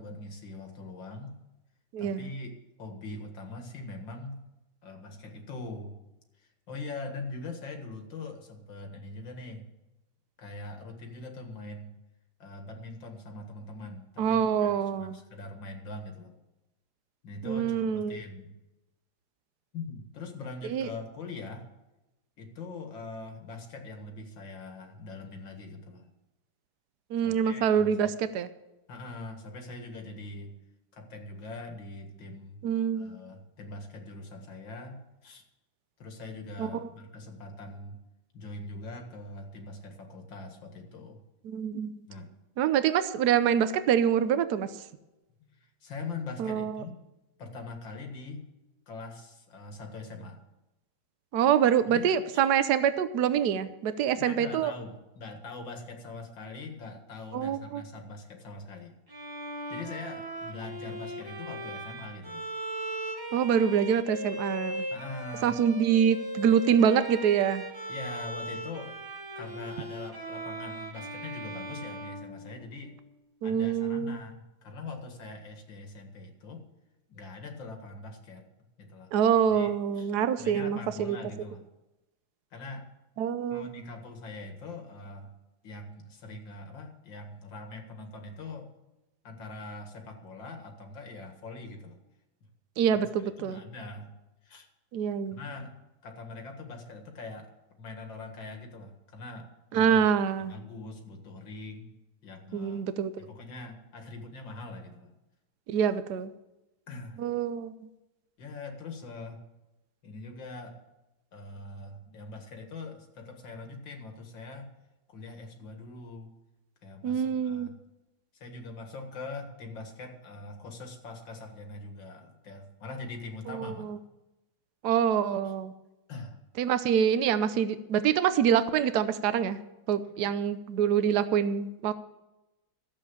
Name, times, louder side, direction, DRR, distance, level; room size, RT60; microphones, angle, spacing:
voice 1, 0.0-1.3 2.0-4.4 4.8-6.0 6.4-9.7 10.4-11.9 12.4-16.3 17.2-18.5 19.7-21.7 22.4-26.1 27.2-28.1 28.9-30.5 30.9-32.6 32.9-35.4 36.0-38.0 38.3-41.2 42.1-42.3 45.4-47.0 47.4-48.5 48.9-50.4 51.9-52.5 54.2-58.9 59.4-62.5 64.9-65.5 67.9-68.9 69.4-72.9 73.4-76.6 77.1-78.5 78.8-79.1 79.5-81.6 82.5-82.8 83.5-85.3 85.6-88.7 89.2-92.0 92.9-93.0 93.4-94.1 94.4-94.7 95.3-97.5 97.8-99.5 99.7-100.1 100.4-102.0 102.2-102.8 103.2-105.1 106.9-107.2 108.4-109.4 110.0-110.8 111.3-114.7 115.1-116.3 116.8-117.8 118.3-123.9 125.4-125.5 126.1-126.4 130.2-130.4, left 3 dB, 75° left, 4 dB, 2.5 m, -42 dB
voice 2, 1.9-2.3 14.2-15.2 17.4-18.2 20.7-20.9 27.1-28.5 32.6-33.2 36.6-36.7 41.4-41.9 42.6-44.7 46.4-46.7 51.3-54.7 57.3-57.8 63.3-64.9 65.4-67.6 73.4-74.2 79.1-81.2 83.2-83.8 92.8-93.6 94.9-95.4 99.7-100.5 102.5-103.1 105.7-106.3 107.2-107.7 117.0-117.7 123.5-123.7 124.8-125.7 126.6-129.6 129.9-131.9, right 8 dB, 65° right, 12 dB, 1.2 m, -25 dB
Bowed string instrument, 59.1-73.0, right 2 dB, 15° right, 0.9 m, -38 dB
13.0 x 8.2 x 7.1 m, 0.98 s
omnidirectional pair, 2.1 m